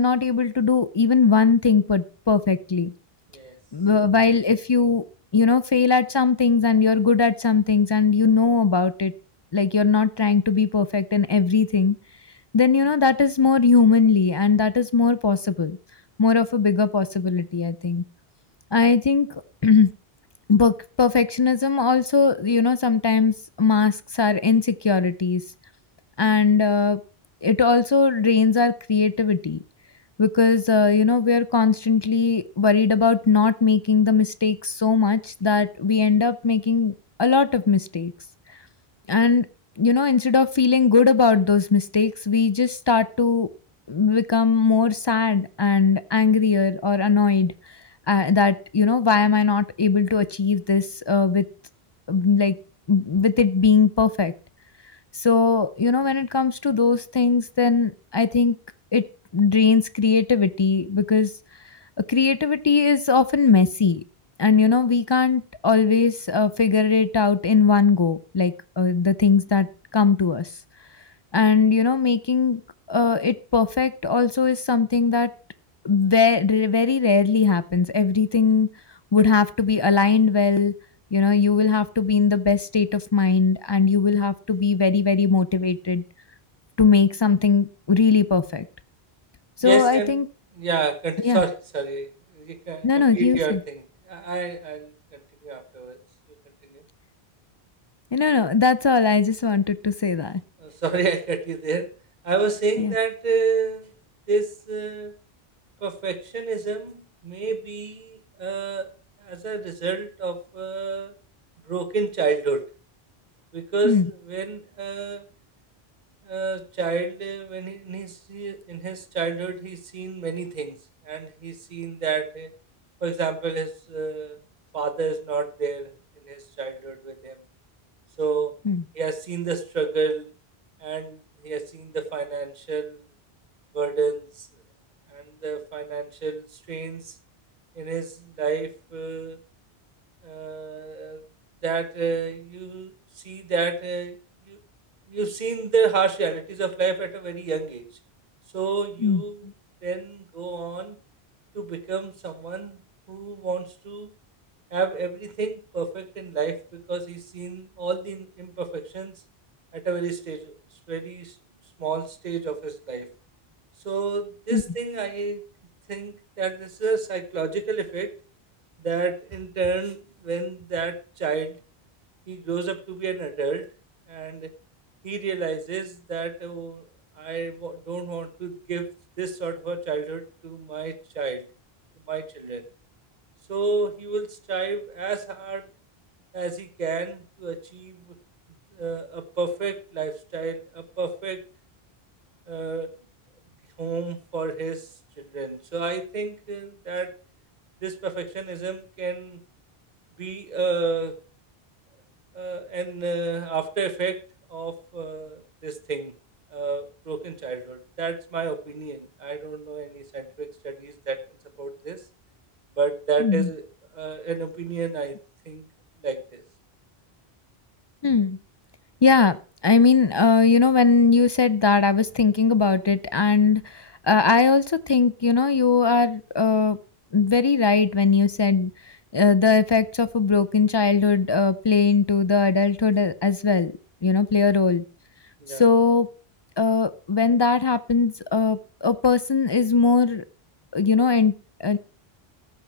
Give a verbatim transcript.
not able to do even one thing per- perfectly. Wh- while if you you know fail at some things and you're good at some things and you know about it, like you're not trying to be perfect in everything, then you know that is more humanly and that is more possible, more of a bigger possibility, I think. I think per- perfectionism also, you know, sometimes masks our insecurities, and uh, it also drains our creativity because, uh, you know, we are constantly worried about not making the mistakes so much that we end up making a lot of mistakes. And, you know, instead of feeling good about those mistakes, we just start to become more sad and angrier or annoyed, uh, that, you know, why am I not able to achieve this uh, with um, like with it being perfect. So, you know, when it comes to those things, then I think it drains creativity because uh, creativity is often messy, and you know we can't always uh, figure it out in one go, like uh, the things that come to us. And you know making uh, it perfect also is something that very very rarely happens. Everything would have to be aligned well. You know you will have to be in the best state of mind, and you will have to be very very motivated to make something really perfect. So Yes, I and think, yeah, cont- yeah. sorry, sorry. You can No, no, complete you your say. thing. I, I'll continue afterwards. You continue. No, no, that's all. I just wanted to say that. Uh, sorry, I cut you there. I was saying Yeah. that uh, this uh, perfectionism may be uh, as a result of a broken childhood, because Hmm. when uh, a child uh, when he, in his in his childhood he's seen many things, and he's seen that uh, for example his uh, father is not there in his childhood with him, so Hmm. he has seen the struggle, and he has seen the financial burdens and the financial strains in his life, uh, uh, that uh, you see that uh, you you've seen the harsh realities of life at a very young age, so Hmm. you then go on to become someone who wants to have everything perfect in life, because he's seen all the imperfections at a very stage very s- small stage of his life. So this Hmm. thing, I think that this is a psychological effect, that in turn when that child he grows up to be an adult, and he realizes that, oh, I wa- don't want to give this sort of a childhood to my child, to my children. So he will strive as hard as he can to achieve uh, a perfect lifestyle, a perfect uh, home for his children. So I think uh, that this perfectionism can be uh, uh, an uh, after effect of uh, this thing, uh, broken childhood. That's my opinion. I don't know any scientific studies that can support this, but that Hmm. is uh, an opinion I think like this. Hmm. Yeah, I mean, uh, you know, when you said that, I was thinking about it, and uh, I also think, you know, you are uh, very right when you said uh, the effects of a broken childhood uh, play into the adulthood a- as well, you know, play a role. Yeah. So, uh, when that happens, uh, a person is more, you know, and uh,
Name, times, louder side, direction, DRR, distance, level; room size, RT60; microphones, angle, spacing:
voice 1, 0.0-2.9 3.7-5.0 5.3-9.1 9.5-12.0 12.5-15.8 16.2-18.0 18.7-19.9 20.5-25.4 26.2-27.0 27.4-29.6 30.2-38.1 39.1-39.5 39.8-43.5 43.9-47.5 48.1-51.5 52.1-52.6 52.9-54.3 55.1-58.6 58.9-59.1 59.3-61.3 62.1-64.0 64.4-70.5 71.3-72.6 72.9-75.3 75.8-78.7 79.1-80.8 81.1-86.0 86.8-88.7 89.6-90.2 91.2-91.4 92.8-93.6 98.1-100.4 102.8-102.9 113.8-114.1 128.7-128.8 149.0-149.5 164.5-164.6 213.2-213.5 218.0-218.4 219.0-219.4 219.6-226.8 227.1-228.7 229.1-233.7 234.0-234.8 235.5-236.1 236.6-240.2 240.7-241.8, left 5 dB, 45° left, 15 dB, 0.3 m, -19 dB
voice 2, 89.6-90.1 90.6-92.1 92.3-96.0 96.7-96.8 100.6-101.9 102.2-103.9 104.3-105.1 105.8-108.9 109.2-111.1 111.7-112.6 113.5-115.2 116.2-120.8 121.0-122.5 123.0-124.4 124.7-125.9 126.3-127.4 128.2-128.5 128.9-130.3 130.8-133.0 133.7-134.5 135.1-137.1 137.8-139.4 140.2-141.2 141.6-142.9 143.2-144.2 144.5-144.6 145.1-147.9 148.5-149.5 149.8-151.0 151.5-152.8 153.1-154.1 154.7-159.2 159.7-160.5 160.9-161.3 161.8-163.1 163.8-165.4 165.9-168.1 168.8-171.6 172.3-173.7 174.1-174.5 175.0-176.8 177.2-178.9 179.2-181.5 182.1-182.6 183.5-185.6 186.3-188.1 188.7-191.4 192.5-192.9 193.8-194.9 195.2-197.1 197.8-199.4 200.2-201.1 202.3-204.2 204.5-206.1 206.5-211.2 211.6-212.0 212.8-213.6 213.9-215.1 215.5-215.6 216.0-216.4 235.4-235.7, right 4 dB, 45° right, 8 dB, 1.3 m, -29 dB
14.5 x 6.2 x 4.4 m, 0.38 s
omnidirectional pair, 1.0 m